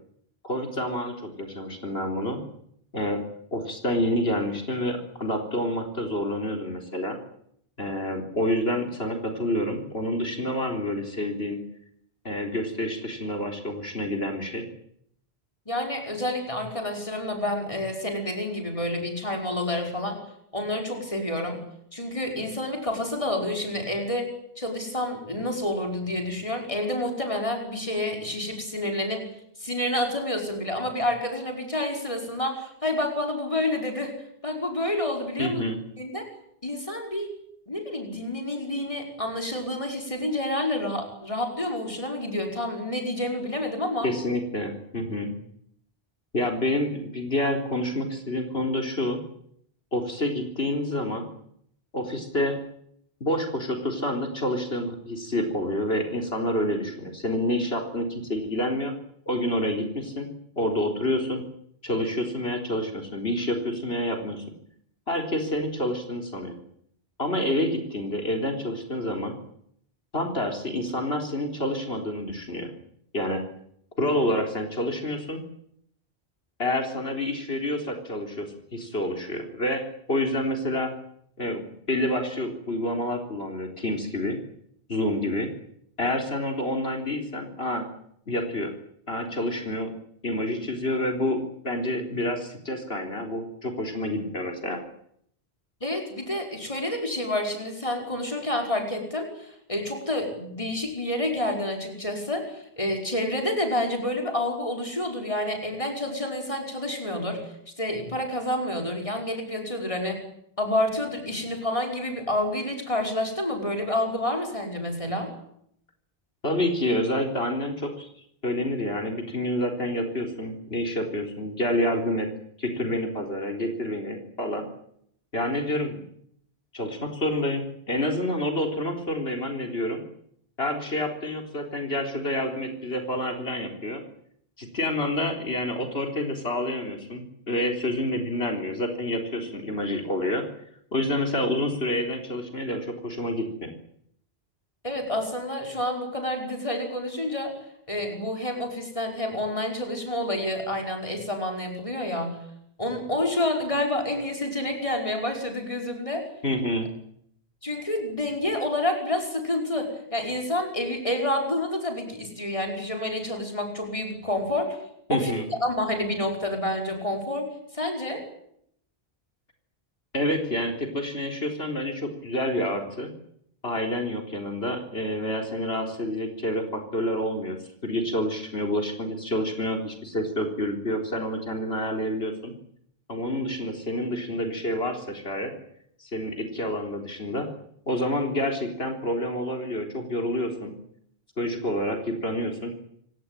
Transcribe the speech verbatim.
Covid zamanı çok yaşamıştım ben bunu. Eee, ofisten yeni gelmiştim ve adapte olmakta zorlanıyordum mesela. Eee, o yüzden sana katılıyorum. Onun dışında var mı böyle sevdiğin, eee, gösteriş dışında başka hoşuna giden bir şey? Yani özellikle arkadaşlarımla ben e, senin dediğin gibi böyle bir çay molaları falan onları çok seviyorum. Çünkü insanın bir kafası dağılıyor. Şimdi evde çalışsam nasıl olurdu diye düşünüyorum. Evde muhtemelen bir şeye şişip sinirlenip sinirini atamıyorsun bile. Ama bir arkadaşına bir çay sırasında hay bak bana bu böyle dedi. Bak bu böyle oldu Hı biliyor musun hı. dediğinde insan bir ne bileyim dinlenildiğini, anlaşıldığını hissedince herhalde rahat, rahatlıyor mu, hoşuna mı gidiyor? Tam ne diyeceğimi bilemedim ama Kesinlikle. Hı hı. Ya benim bir diğer konuşmak istediğim konu da şu. Ofise gittiğin zaman ofiste boş boş otursan da çalıştığın hissi oluyor ve insanlar öyle düşünüyor. Senin ne iş yaptığını kimse ilgilenmiyor. O gün oraya gitmişsin, orada oturuyorsun, çalışıyorsun veya çalışmıyorsun. Bir iş yapıyorsun veya yapmıyorsun. Herkes senin çalıştığını sanıyor. Ama eve gittiğinde, evden çalıştığın zaman tam tersi insanlar senin çalışmadığını düşünüyor. Yani kural olarak sen çalışmıyorsun, eğer sana bir iş veriyorsak çalışıyorsun hissi oluşuyor. Ve o yüzden mesela e, belli başlı uygulamalar kullanılıyor. Teams gibi, Zoom gibi. Eğer sen orada online değilsen, aa, yatıyor, aa, çalışmıyor imajı çiziyor ve bu bence biraz stres kaynağı. Bu çok hoşuma gitmiyor mesela. evet, bir de şöyle de bir şey var, şimdi sen konuşurken fark ettim. E, çok da değişik bir yere geldin açıkçası. E, çevrede de bence böyle bir algı oluşuyordur. Yani evden çalışan insan çalışmıyordur. İşte para kazanmıyordur. Yan gelip yatıyordur, hani abartıyordur işini falan gibi bir algıyla hiç karşılaştın mı? Böyle bir algı var mı sence mesela? Tabii ki özellikle annem çok söylenir yani. Bütün gün zaten yatıyorsun, ne iş yapıyorsun, gel yardım et, götür beni pazara, getir beni falan. Ya ne diyorum, çalışmak zorundayım. En azından orada oturmak zorundayım anne diyorum. Ya bir şey yaptığın yok zaten, gel şurada yardım et bize falan filan yapıyor. Ciddi anlamda yani otoriteyi de sağlayamıyorsun ve sözün de dinlenmiyor. Zaten yatıyorsun imajı oluyor. O yüzden mesela uzun süre evden çalışmaya da çok hoşuma gitmiyor. Evet, aslında şu an bu kadar detaylı konuşunca e, bu hem ofisten hem online çalışma olayı aynı anda eş zamanlı yapılıyor ya. On, o şu an galiba en iyi seçenek gelmeye başladı gözümde. Hı hı. Çünkü denge olarak biraz sıkıntı. Yani insan ev, ev rahatlığını da tabii ki istiyor. Yani pijama ile çalışmak çok büyük bir konfor. Hı hı. Ofiste ama hani bir noktada bence konfor. Sence? Evet yani tek başına yaşıyorsan bence çok güzel bir artı. Ailen yok yanında e, veya seni rahatsız edecek çevre faktörler olmuyor. Süpürge çalışmıyor, bulaşık makinesi çalışmıyor, hiçbir ses yok, gürültü yok. Sen onu kendin ayarlayabiliyorsun. Ama onun dışında senin dışında bir şey varsa şayet senin etki alanında dışında o zaman gerçekten problem olabiliyor. Çok yoruluyorsun. Psikolojik olarak yıpranıyorsun.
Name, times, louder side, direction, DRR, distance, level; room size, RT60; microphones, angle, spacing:
voice 1, 0.4-2.4 2.9-7.2 7.8-11.6 12.2-14.6 35.4-35.8 44.0-45.3 46.3-49.2 49.9-51.3 51.9-52.6 53.2-58.9 59.3-60.3 60.6-61.4 61.8-64.4 65.1-66.5 67.2-69.3 70.1-72.7 73.1-73.4 74.0-75.4 76.6-79.8 80.1-80.9 81.4-84.4 84.9-85.5 86.0-87.9 88.3-88.7 89.1-89.9 90.2-94.8 116.4-118.1 118.4-122.3 122.6-124.7 125.3-126.0 126.7-130.0 130.6-134.0 134.6-140.4 140.9-143.7 156.4-156.9 165.1-165.5 170.1-173.1 173.6-177.6 177.8-182.5 183.1-185.5 186.0-187.5 187.9-190.7 191.4-192.7, left 1 dB, 75° left, 3 dB, 4.1 m, -28 dB
voice 2, 15.7-20.2 20.5-21.6 21.9-29.3 29.6-34.2 34.4-35.6 36.0-36.3 36.6-37.3 37.7-44.1 95.8-107.4 107.8-110.2 110.6-115.3 144.8-147.5 147.9-152.4 152.8-156.3 157.6-164.8 165.1-167.5 167.7-168.2, left 1 dB, 30° left, 2 dB, 5.5 m, -29 dB
27.0 x 17.5 x 9.2 m, 0.70 s
omnidirectional pair, 1.0 m